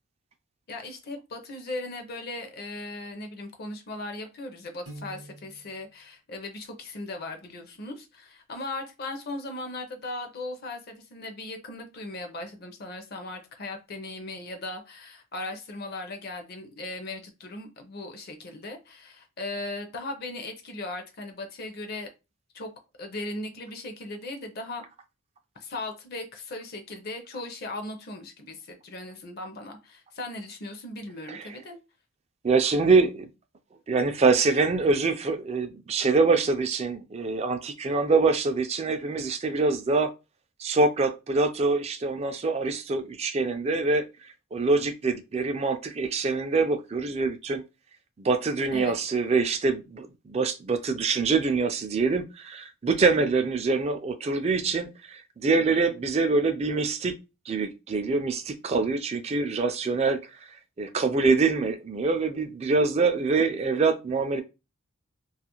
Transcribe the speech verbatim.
Ya işte hep Batı üzerine böyle e, ne bileyim konuşmalar yapıyoruz ya, Batı felsefesi e, ve birçok isim de var biliyorsunuz. Ama artık ben son zamanlarda daha Doğu felsefesinde bir yakınlık duymaya başladım sanırsam, artık hayat deneyimi ya da araştırmalarla geldiğim e, mevcut durum bu şekilde. E, daha beni etkiliyor artık, hani Batı'ya göre çok derinlikli bir şekilde değil de daha salt ve kısa bir şekilde çoğu şeyi anlatıyormuş gibi hissettiriyor en azından bana. Sen ne düşünüyorsun bilmiyorum tabii de. Ya şimdi yani felsefenin özü f- e, şeyde başladığı için, e, antik Yunan'da başladığı için hepimiz işte biraz daha Sokrat, Plato, işte ondan sonra Aristo üçgeninde ve o logic dedikleri mantık ekseninde bakıyoruz ve bütün Batı Evet. dünyası ve işte baş- Batı düşünce dünyası diyelim bu temellerin üzerine oturduğu için diğerleri bize böyle bir mistik gibi geliyor, mistik kalıyor çünkü rasyonel e, kabul edilmiyor ve bir, biraz da üvey evlat muamelesi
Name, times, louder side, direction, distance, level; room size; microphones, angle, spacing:
voice 1, 0.7-22.1 22.5-22.7 23.0-24.8 25.6-31.8 48.7-49.0, left 2 dB, 45° left, 0.5 m, -38 dB
Piano, 4.9-5.8, right 1 dB, 80° right, 0.6 m, -45 dB
voice 2, 32.4-33.3 33.9-40.1 40.6-44.0 44.5-47.6 48.2-57.2 57.5-60.2 60.8-64.4, right 4 dB, 30° right, 0.3 m, -25 dB
2.4 x 2.4 x 2.9 m
head